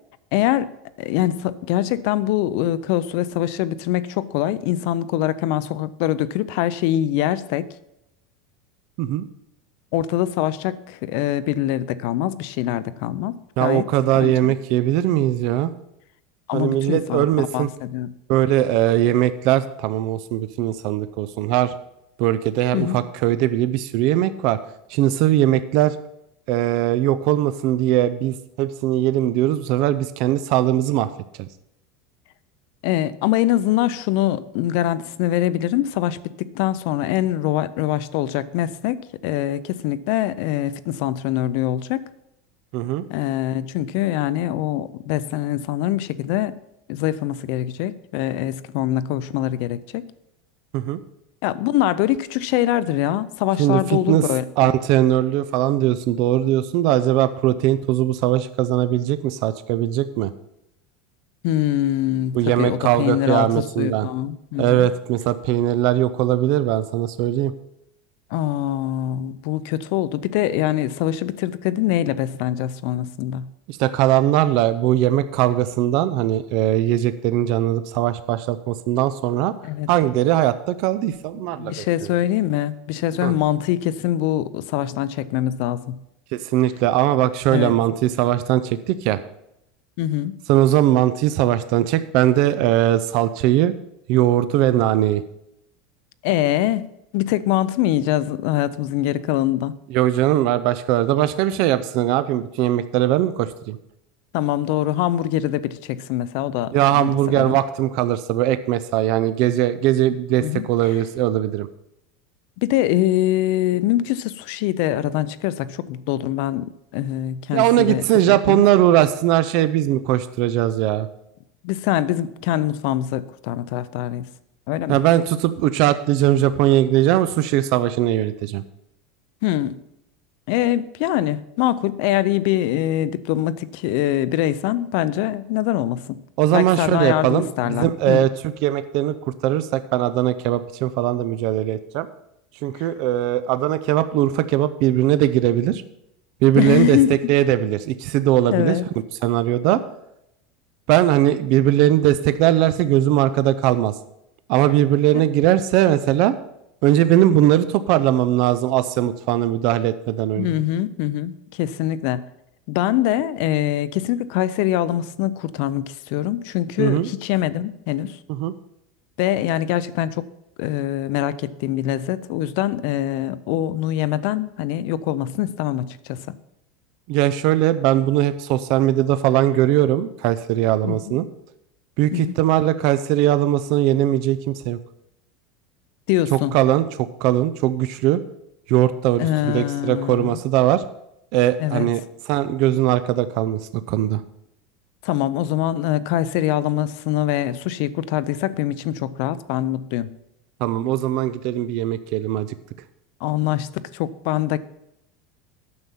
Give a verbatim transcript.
Eğer yani sa- gerçekten bu e, kaosu ve savaşı bitirmek çok kolay. İnsanlık olarak hemen sokaklara dökülüp her şeyi yersek Hı hı. ortada savaşacak e, birileri de kalmaz, bir şeyler de kalmaz. Ya o Gayet kadar bence. yemek yiyebilir miyiz ya? Hani Ama bütün millet insanlıktan ölmesin. bahsediyorum. Böyle e, yemekler tamam olsun, bütün insanlık olsun. Her bölgede, her Hı hı. ufak köyde bile bir sürü yemek var. Şimdi sırf yemekler e, yok olmasın diye biz hepsini yiyelim diyoruz. Bu sefer biz kendi sağlığımızı mahvedeceğiz. E, ama en azından şunu garantisini verebilirim. Savaş bittikten sonra en rova- revaçta olacak meslek e, kesinlikle e, fitness antrenörlüğü olacak. Hı hı. E, çünkü yani o beslenen insanların bir şekilde zayıflaması gerekecek ve eski formuna kavuşmaları gerekecek. Hı hı. Ya bunlar böyle küçük şeylerdir ya. Şimdi Savaşlarda olur fitness böyle. antrenörlüğü falan diyorsun, doğru diyorsun da acaba protein tozu bu savaşı kazanabilecek mi, sağ çıkabilecek mi? Hmm, Bu tabii yemek o da kavga peynir altı kıyametinden. suyuna. Hı hı. Evet, mesela peynirler yok olabilir, ben sana söyleyeyim. Aa, bu kötü oldu. Bir de yani savaşı bitirdik hadi neyle besleneceğiz sonrasında? İşte kalanlarla bu yemek kavgasından, hani e, yiyeceklerin canlanıp savaş başlatmasından sonra Evet. hangileri hayatta kaldıysa Bir onlarla şey besleniyor. söyleyeyim mi? Bir şey söyleyeyim mi? Hı. Mantıyı kesin bu savaştan çekmemiz lazım. Kesinlikle, ama bak şöyle, Evet. mantıyı savaştan çektik ya. Hı hı. Sen o zaman mantıyı savaştan çek, ben de e, salçayı, yoğurdu ve naneyi. E bir tek mantı mı yiyeceğiz hayatımızın geri kalanında? Yok canım, ver başkaları da başka bir şey yapsın, ne yapayım, bütün yemeklere ben mi koşturayım? Tamam doğru. Hamburgeri de biri çeksin mesela. O da Ya yenirse hamburger bence. vaktim kalırsa böyle ek mesai, yani gece gece Hı hı. destek olabilir, olabilirim. Bir de eee, mümkünse sushi'yi de aradan çıkarırsak çok mutlu olurum ben eee, Ya ona kendisiyle gitsin çalışırken. Japonlar uğraşsın, her şeye biz mi koşturacağız ya? Biz yani bizim kendi mutfağımızı kurtarma taraftarıyız. Öyle mi? Ya ben tutup uçağa atlayacağım, Japonya'ya gideceğim, sushi savaşını yöneteceğim. Hmm. E, yani makul. Eğer iyi bir e, diplomatik e, bireysen bence neden olmasın? O Belki zaman senden şöyle yardım yapalım. isterler. Bizim Hı. e, Türk yemeklerini kurtarırsak ben Adana kebap için falan da mücadele edeceğim. Çünkü e, Adana kebapla Urfa kebap birbirine de girebilir. Birbirlerini destekleyebilir. İkisi de olabilir Evet. hani bu senaryoda. Ben hani birbirlerini desteklerlerse gözüm arkada kalmaz. Ama birbirlerine girerse mesela önce benim bunları toparlamam lazım Asya mutfağına müdahale etmeden Hı önce. hı hı. Hı. Kesinlikle. Ben de e, kesinlikle Kayseri yağlamasını kurtarmak istiyorum. Hı Çünkü hı. hiç yemedim henüz. Hı hı. Ve yani gerçekten çok e, merak ettiğim bir lezzet. O yüzden e, onu yemeden hani yok olmasını istemem açıkçası. Ya şöyle, ben bunu hep sosyal medyada falan görüyorum, Kayseri Hı hı. yağlamasını. Hı Büyük hı. ihtimalle Kayseri yağlamasını yenemeyeceği kimse yok. Çok Diyorsun. kalın, çok kalın, çok güçlü. Yoğurt da var üstünde, Ee, ekstra koruması da var. E, hani evet. sen gözün arkada kalmasın o konuda. Tamam o zaman e, Kayseri yağlamasını ve suşiyi kurtardıysak benim içim çok rahat. Ben mutluyum. Tamam, o zaman gidelim bir yemek yiyelim, acıktık. Anlaştık çok ben de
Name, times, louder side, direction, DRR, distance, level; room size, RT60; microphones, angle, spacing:
voice 1, 0.3-0.7 1.0-7.7 9.9-13.9 14.1-14.5 16.5-18.1 22.7-23.0 32.8-42.1 43.1-46.6 46.9-50.1 51.4-54.4 61.4-64.9 68.3-73.5 79.6-79.9 81.6-86.0 87.5-87.7 90.0-90.4 96.2-96.9 97.1-99.7 104.3-107.6 110.4-110.7 112.6-118.0 118.5-118.6 121.6-124.3 124.7-125.0 129.4-129.8 130.5-136.2 136.5-138.2 142.8-142.9 146.5-147.3 148.5-148.8 160.4-162.2 162.7-168.2 169.2-170.3 170.6-176.3 180.8-181.2 182.1-182.3 186.1-186.6 189.2-190.4 191.6-191.9 195.0-200.1 203.2-203.7 203.9-204.6, left 13 dB, 50° left, 16 dB, 0.5 m, -23 dB
voice 2, 13.6-15.7 16.5-17.7 18.3-21.7 22.2-24.6 24.9-26.0 26.5-31.1 31.4-31.5 42.7-43.1 50.7-51.0 53.6-54.2 54.6-60.3 62.3-64.1 64.6-67.5 73.7-79.5 79.9-81.9 83.2-83.3 86.3-89.2 90.5-93.7 94.1-95.2 99.9-103.8 106.7-111.7 117.5-121.1 124.9-128.6 136.4-139.1 139.4-142.1 142.6-145.8 146.4-148.8 149.2-149.8 150.9-153.9 154.5-156.3 156.8-160.5 166.8-167.1 168.3-168.5 177.1-181.3 182.0-184.8 186.3-188.2 188.7-190.8 191.3-192.0 192.3-194.2 200.6-202.5, right 13 dB, 45° right, 12 dB, 0.4 m, -20 dB
9.4 x 6.9 x 5.6 m, 0.81 s
supercardioid pair, 180°, 0 cm